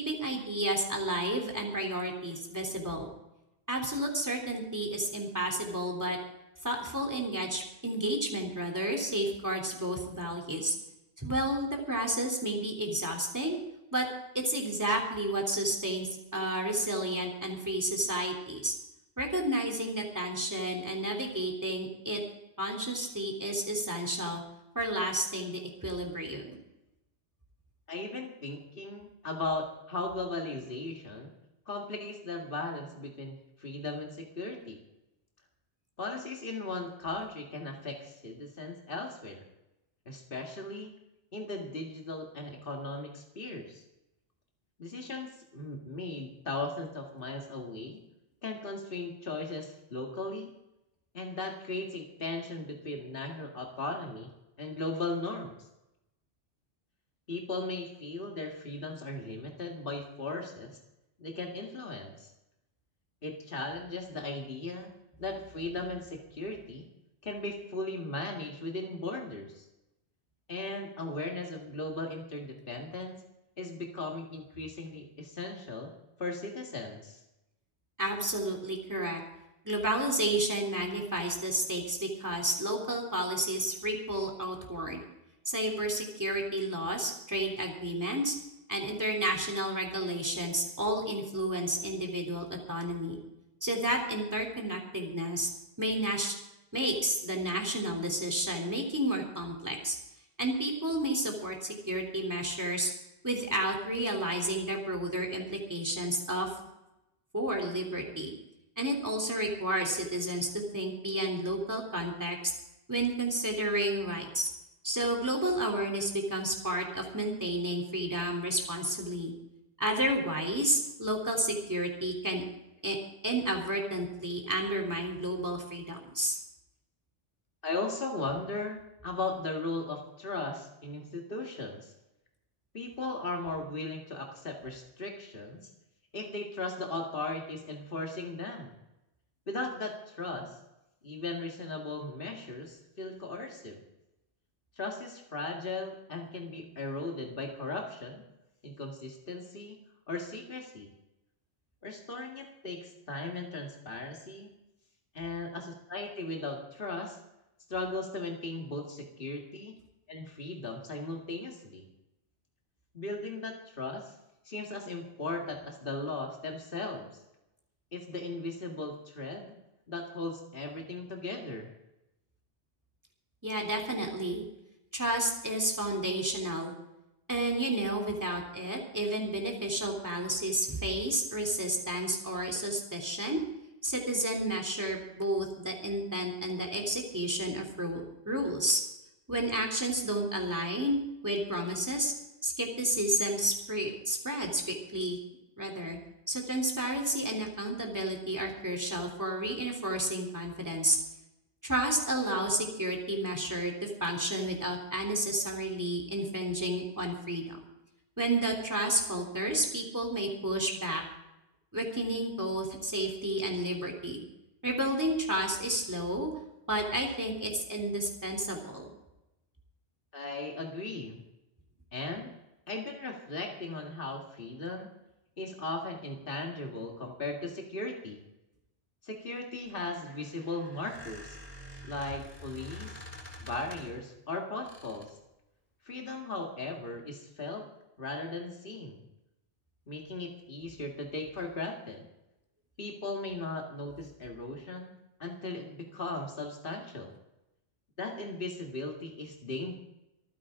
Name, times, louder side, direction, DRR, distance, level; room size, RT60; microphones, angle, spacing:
voice 1, 0.0-3.1 3.7-6.2 6.6-10.7 11.2-13.6 13.9-14.1 14.3-18.7 19.2-22.2 22.6-24.4 24.7-26.6 78.0-79.2 79.6-85.0 85.5-88.4 88.7-93.2 93.6-95.5 95.8-96.4 96.7-100.0 100.4-102.9 103.2-106.5 107.3-108.4 108.8-112.4 112.9-114.5 114.8-119.3 119.8-122.4 122.8-123.0 123.2-126.4 173.4-174.4 174.9-176.7 177.3-183.4 183.8-188.8 189.3-192.1 192.4-195.2 195.6-196.0 196.3-201.0 201.6-207.6 208.2-211.0 211.7-214.2 214.6-216.3 216.7-218.9, right 1 dB, 15° right, 2 dB, 3.3 m, -31 dB
voice 2, 27.9-31.3 31.7-34.8 36.0-39.4 40.1-40.9 41.3-43.8 44.8-48.0 48.4-50.5 51.1-54.3 54.6-55.6 57.3-60.8 61.2-62.3 63.2-64.9 65.2-66.8 67.2-69.7 70.5-73.2 73.6-75.9 76.2-77.2 127.6-131.9 132.7-135.7 136.1-138.7 139.5-140.6 141.0-143.8 144.8-148.2 148.6-149.8 150.1-150.9 151.8-154.5 155.1-157.2 157.7-159.7 160.1-161.8 162.9-164.2 164.4-167.1 167.9-169.5 169.9-171.7 220.1-221.2 221.9-222.3 222.7-224.9 225.4-228.2 229.0-231.4 231.9-232.9 233.4-235.1 235.8-237.7 238.0-239.1 239.9-242.1 242.8-244.9 245.2-247.1 248.0-249.7, left 2 dB, 55° left, 1 dB, 2.2 m, -37 dB
Squeak, 229.7-234.0 234.7-235.2, left 2 dB, 35° left, 6.6 m, -47 dB
27.5 x 10.0 x 3.7 m, 0.91 s
omnidirectional pair, 1.1 m